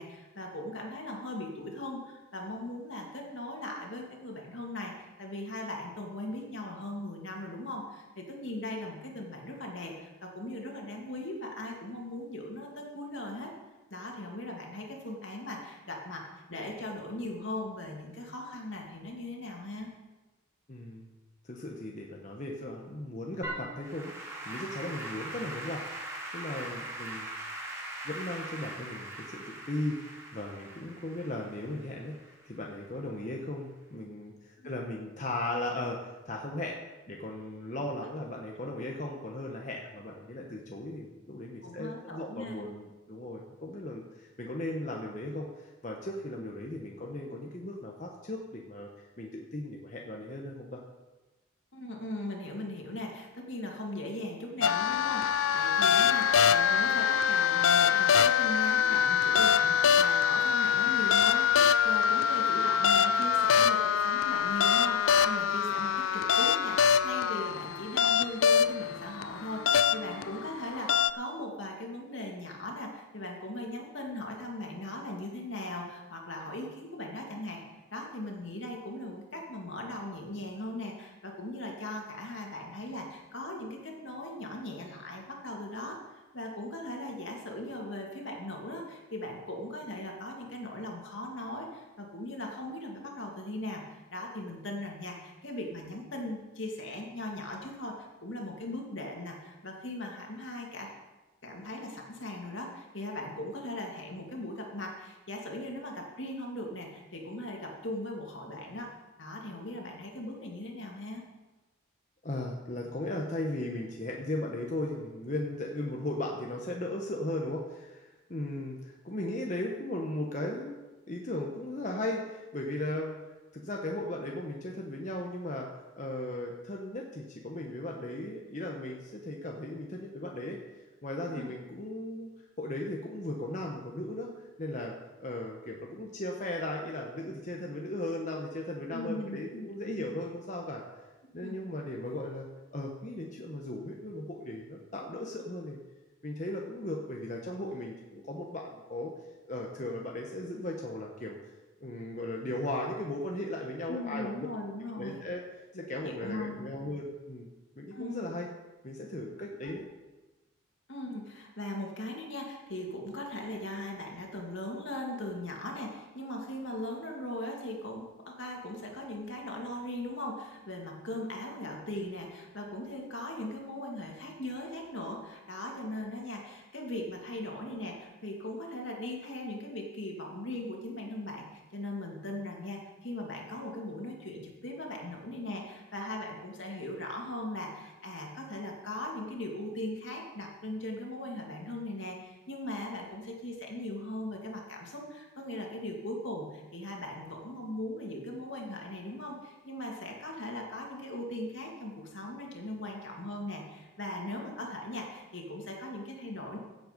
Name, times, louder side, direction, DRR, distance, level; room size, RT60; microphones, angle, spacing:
voice 1, 0.0-13.5 13.9-19.9 34.6-34.7 41.6-42.6 51.7-77.6 77.9-86.0 86.3-100.9 101.4-108.9 109.2-111.2 131.3-131.4 138.9-140.1 141.4-141.6 153.9-155.2 155.7-156.6 157.9-158.4 159.4-159.8 160.9-181.5 181.7-206.6, left 1 dB, 70° left, 1 dB, 2.5 m, -39 dB
voice 2, 20.7-21.1 21.4-27.3 28.0-36.8 37.1-50.8 112.2-120.8 121.1-123.2 123.5-130.6 131.0-132.3 132.6-134.9 135.2-140.8 141.3-145.8 146.2-149.1 149.5-151.4 151.8-154.3 155.0-155.4 155.7-157.5 157.8-158.5 158.8-159.8, left 1 dB, 40° left, 0 dB, 1.2 m, -37 dB
Applause / Keyboard (musical), 23.4-32.8, right 1 dB, 15° right, 2.5 m, -41 dB
sound 1, 54.6-71.1, left 8 dB, 85° left, 0.5 m, -24 dB
15.5 x 8.0 x 5.3 m, 1.2 s
head